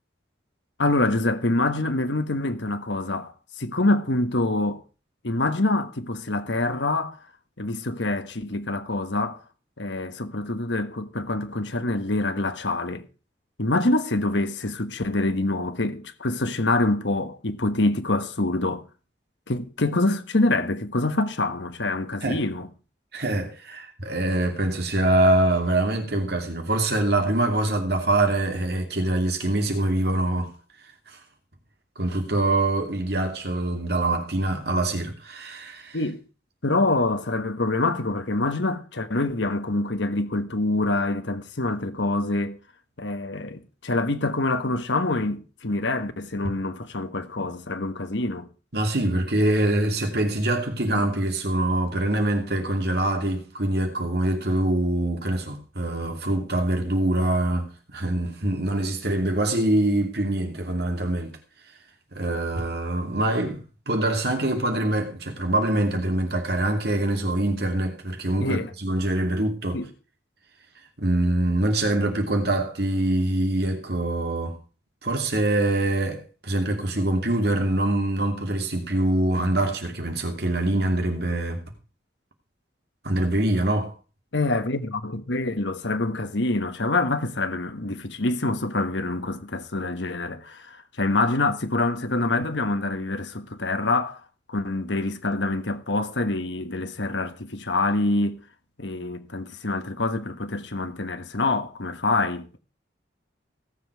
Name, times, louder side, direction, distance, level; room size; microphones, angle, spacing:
voice 1, 0.8-4.8 5.2-7.2 7.6-9.4 9.8-13.0 13.6-18.8 19.5-22.7 35.9-36.2 36.6-42.6 43.0-48.5 50.9-51.1 68.4-68.7 69.7-69.9 84.3-94.2 94.5-98.4 98.8-102.6, left 2 dB, 75° left, 1.4 m, -26 dB
voice 2, 23.1-30.5 31.1-31.2 32.0-36.0 48.7-61.4 62.1-69.8 71.0-74.6 75.0-81.6 83.0-83.9, right 1 dB, 55° right, 2.6 m, -24 dB
16.5 x 7.7 x 4.7 m
head